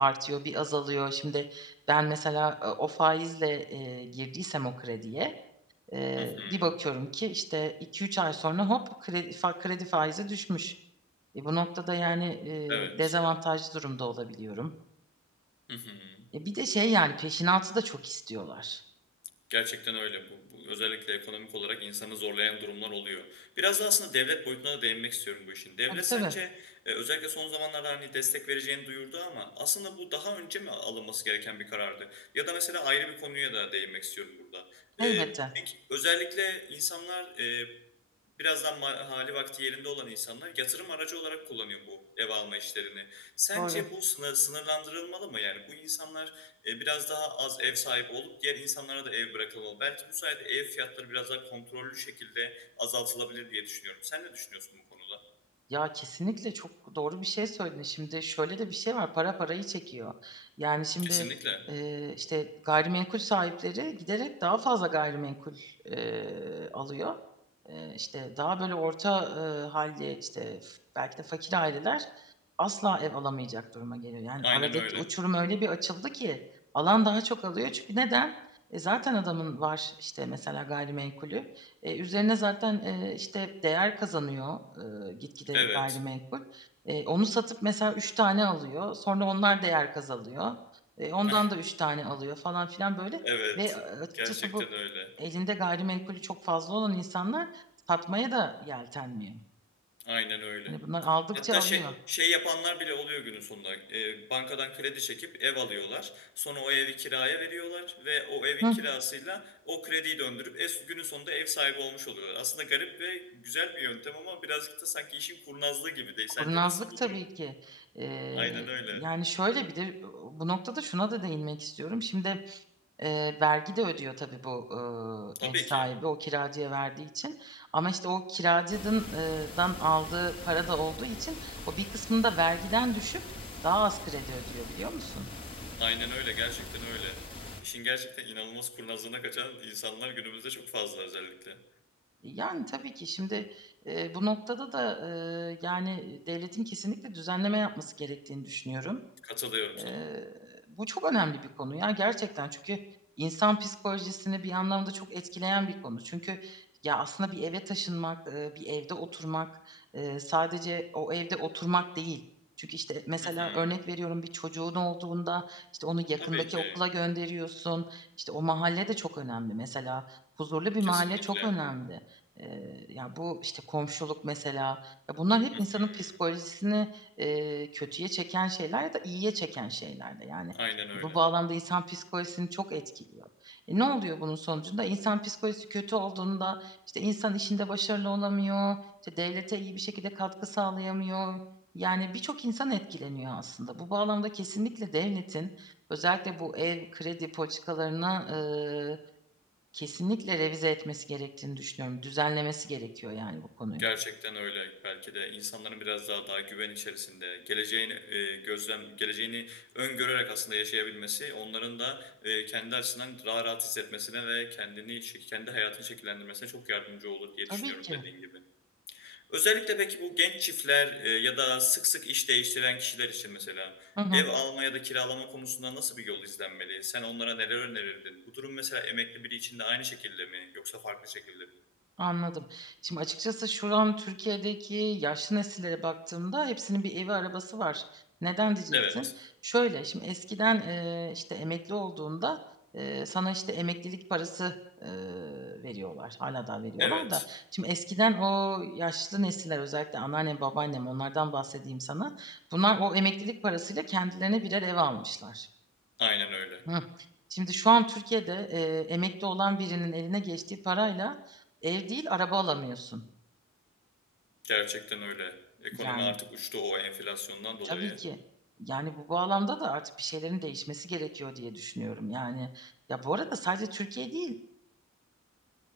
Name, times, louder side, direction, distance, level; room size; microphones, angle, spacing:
voice 1, 0.0-5.3 5.9-10.7 11.3-14.7 16.3-18.8 25.9-26.3 35.0-35.5 43.5-43.8 55.7-61.3 61.7-67.2 67.6-72.3 72.6-76.4 76.7-78.3 78.7-90.6 91.0-93.2 93.6-94.6 95.2-99.4 100.7-101.9 108.6-108.8 116.4-118.7 118.9-122.6 123.0-133.2 133.6-135.3 142.2-149.0 149.8-152.8 153.2-162.2 162.6-180.5 180.9-188.8 189.0-191.4 191.7-199.0 199.7-203.8 217.5-218.0 224.0-224.2 232.0-239.1 239.4-242.4 242.7-244.5 244.8-255.5 256.7-256.8 257.3-263.0 265.7-266.1 267.6-268.2 268.6-274.4, right 2 dB, 20° right, 1.5 m, -31 dB
voice 2, 6.2-6.6 12.7-13.1 15.7-16.3 19.5-26.5 26.9-37.7 38.4-55.2 61.0-61.7 74.4-75.1 85.5-86.0 91.3-91.4 93.2-93.6 94.1-95.1 100.0-100.8 101.3-117.2 118.3-119.1 125.4-125.9 135.8-137.2 137.6-141.6 149.3-150.1 163.2-163.7 166.2-166.8 170.8-171.5 175.8-176.1 180.5-181.2 203.8-218.4 218.9-231.5 238.7-239.1 246.8-247.2 256.0-256.7 264.4-268.0, left 5 dB, 55° left, 2.0 m, -33 dB
sound 1, 128.7-137.6, left 2 dB, 25° left, 3.8 m, -42 dB
26.0 x 11.5 x 9.5 m
head